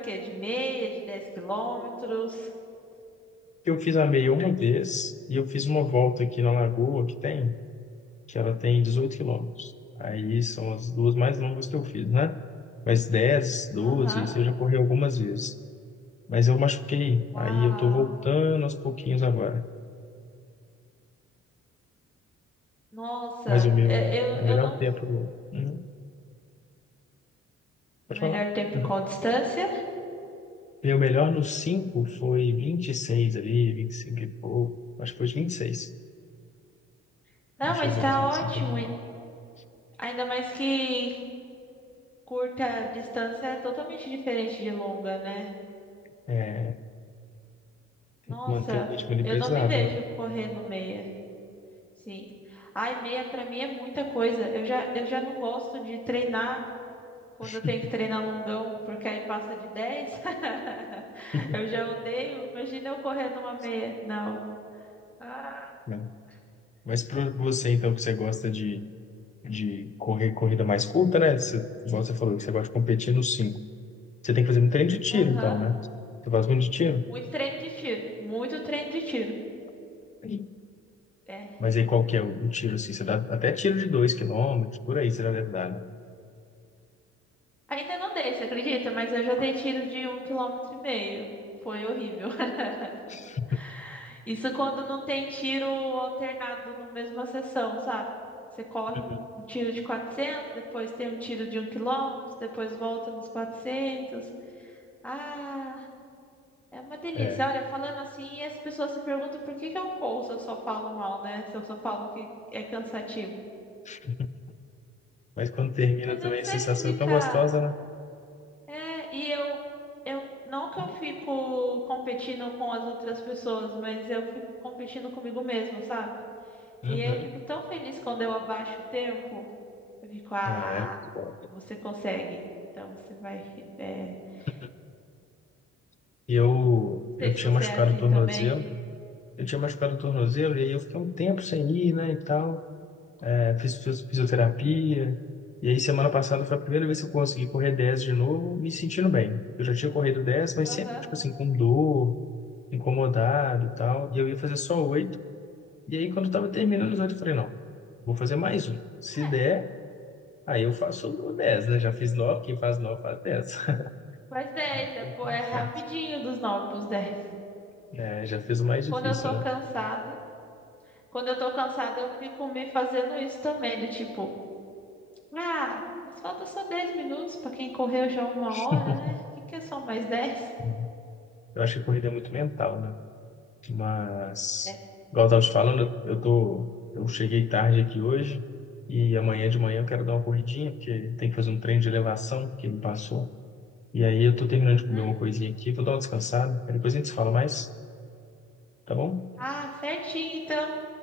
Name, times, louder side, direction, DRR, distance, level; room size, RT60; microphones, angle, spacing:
voice 1, 0.0-2.5 13.8-14.2 17.3-18.1 22.9-24.8 28.1-29.8 37.6-38.9 40.0-41.1 42.3-45.5 48.3-48.9 49.2-51.1 52.1-56.6 57.4-64.4 65.2-65.7 75.1-75.5 77.1-79.3 81.3-81.5 87.7-91.3 91.6-93.0 93.5-98.1 98.7-99.0 99.5-104.3 104.6-104.7 105.0-105.9 106.7-113.4 116.1-117.4 118.7-119.6 120.1-124.2 124.6-126.1 126.9-127.1 127.5-129.5 130.0-131.0 131.5-132.4 132.8-133.5 133.8-134.5 137.2-138.5 150.6-151.0 156.8-156.9 159.2-159.3 164.3-167.2 168.9-170.2 171.1-174.3 175.3-175.8 176.2-179.1 179.5-180.5 184.6-184.8 194.7-195.1 199.4-200.7, equal, 5° left, 0 dB, 2.6 m, -32 dB
voice 2, 3.7-7.6 8.3-9.7 10.0-12.4 12.9-15.6 16.3-19.7 23.5-25.9 28.1-28.4 28.7-28.9 30.8-35.9 37.7-39.0 46.3-46.8 48.3-50.0 57.4-57.7 61.3-61.5 65.9-66.1 66.9-68.8 69.4-73.6 74.2-75.8 76.2-77.0 80.2-80.5 81.6-85.8 93.1-93.6 99.1-99.2 107.2-107.4 113.9-114.2 115.4-117.7 120.8-120.9 126.8-127.3 130.5-131.4 134.6-134.7 136.3-138.6 139.4-142.6 143.2-145.2 145.6-152.2 152.7-155.2 155.9-157.5 158.1-159.7 160.5-163.9 165.2-165.7 167.9-169.4 178.5-179.1 180.6-180.9 181.6-183.0 183.6-184.7 185.1-186.7 186.9-188.4 188.9-193.3 193.9-197.7 198.9-199.3, left 6 dB, 25° left, 15 dB, 0.6 m, -26 dB
22.0 x 11.0 x 4.2 m, 2.6 s
cardioid pair, 90°, 30 cm